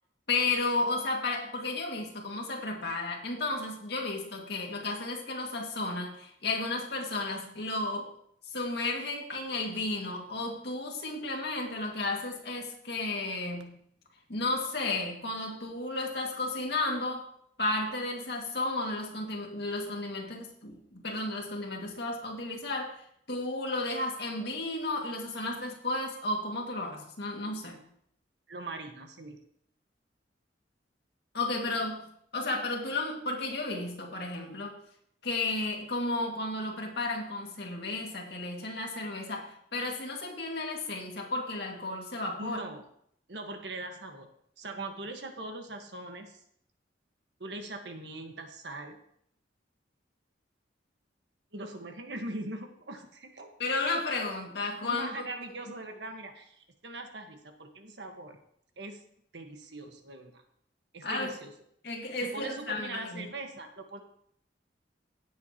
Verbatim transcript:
Pero, o sea, para- porque yo he visto cómo se prepara. Entonces, yo he visto que lo que hacen es que lo sazonan y algunas personas lo sumergen en el vino o tú simplemente lo que haces es que, no sé, cuando tú lo estás cocinando, parte del sazón o de los, condi- de los condimentos, perdón, de los condimentos que vas a utilizar, tú lo dejas en vino y lo sazonas después o cómo tú lo haces, no, no sé. Lo marino, así mismo. Ok, pero, o sea, pero tú lo, porque yo he visto, por ejemplo, que como cuando lo preparan con cerveza, que le echan la cerveza, pero si no se pierde la esencia porque el alcohol se evapora. No, no, porque le da sabor. O sea, cuando tú le echas todos los sazones, tú le echas pimienta, sal y lo sumerges en el vino. O sea, Pero una pregunta, es cuando, maravilloso, de verdad. Mira, es que me da hasta risa porque el sabor es delicioso, de verdad. Es ah, delicioso. es, que Se es que, pone o súper sea, me bien a la imagino. cerveza, lo pone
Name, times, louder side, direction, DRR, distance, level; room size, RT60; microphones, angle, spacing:
voice 1, 0.3-8.1 8.5-13.8 14.3-17.2 17.6-23.0 23.3-27.8 31.3-32.1 32.3-34.8 35.2-42.6 53.6-55.1 61.0-61.3 61.8-63.3, left 2 dB, 65° left, 0 dB, 2.2 m, -33 dB
voice 2, 28.5-29.4 42.4-42.8 43.3-44.3 44.6-46.4 47.4-49.0 51.5-53.5 54.8-58.4 58.8-59.0 59.3-60.4 60.9-61.5 62.3-64.0, right 2 dB, 70° right, 4 dB, 1.5 m, -41 dB
16.5 x 8.1 x 3.0 m, 0.70 s
head